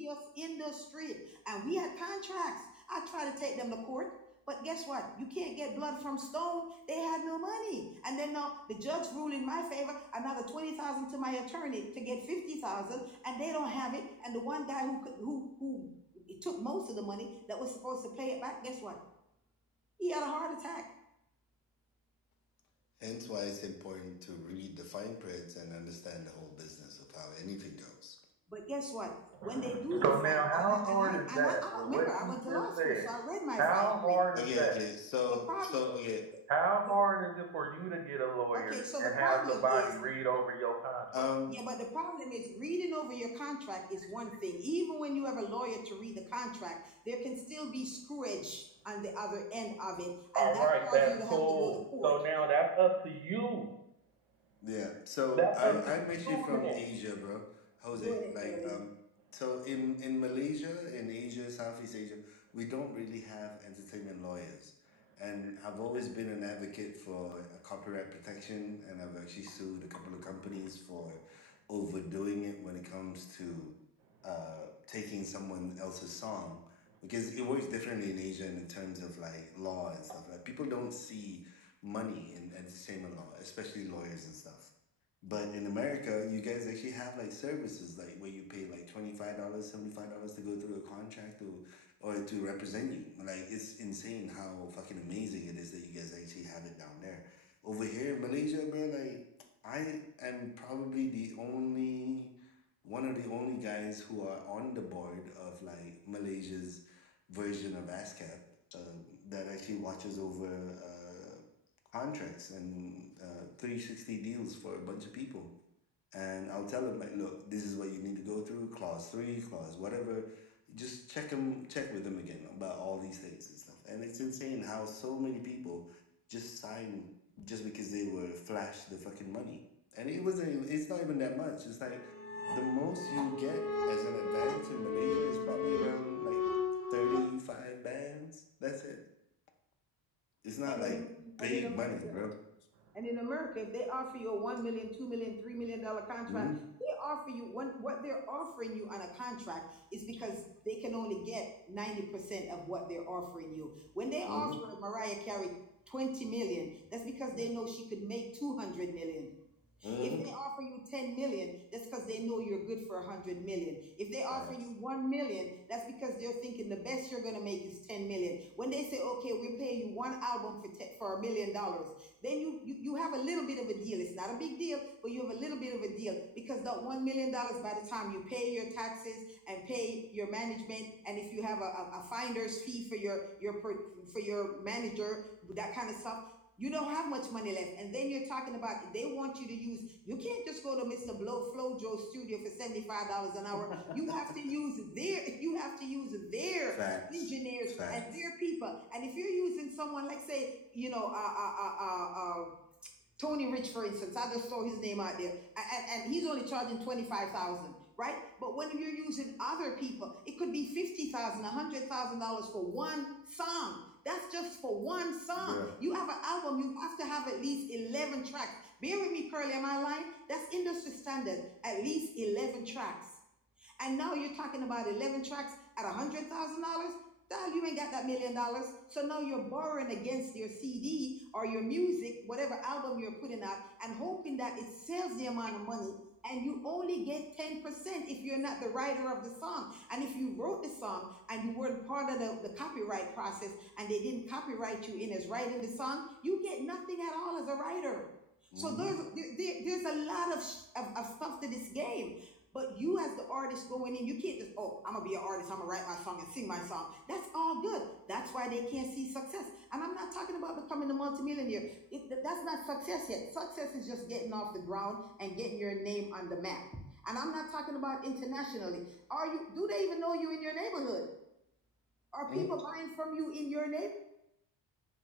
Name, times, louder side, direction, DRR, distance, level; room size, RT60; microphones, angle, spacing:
voice 1, 0.0-4.1 4.5-15.9 16.3-19.0 20.0-20.8 28.5-29.1 29.4-34.2 35.3-35.8 38.5-39.9 41.5-52.1 57.9-58.8 140.7-141.1 141.4-142.2 142.9-146.5 146.8-155.5 155.9-159.3 159.8-186.2 186.6-193.7 193.9-196.8 197.1-202.5 203.2-213.8 214.0-223.0 223.6-226.9 227.3-236.0 236.2-248.1 248.6-266.6 267.0-271.1 272.1-273.9, equal, 5° right, 0 dB, 0.4 m, -39 dB
voice 2, 23.0-28.2 34.4-36.2 41.1-41.5 54.6-57.4 57.8-58.9 59.3-64.7 65.2-73.7 74.2-76.6 77.0-84.7 85.2-99.2 99.6-102.3 102.8-108.4 108.7-111.4 111.9-115.5 116.1-126.0 126.3-127.1 127.4-129.6 129.9-132.2 132.5-136.4 136.9-139.0 140.4-141.0 141.4-142.3 146.3-146.6 154.2-154.6 157.3-157.4 159.8-160.3 164.3-164.5 193.7-194.0 196.8-197.3 197.8-198.0 215.4-215.7 248.5-249.0 272.3-272.5, left 6 dB, 90° left, 5 dB, 0.5 m, -40 dB
voice 3, 29.4-33.1 33.6-34.8 36.5-41.3 50.3-53.7 55.4-55.8 56.3-56.8 70.4-70.5, right 5 dB, 85° right, 5 dB, 0.6 m, -31 dB
sound 1, 131.9-137.2, left 4 dB, 45° left, 0.7 m, -36 dB
2.4 x 2.2 x 3.2 m, 0.79 s
cardioid pair, 80°, 46 cm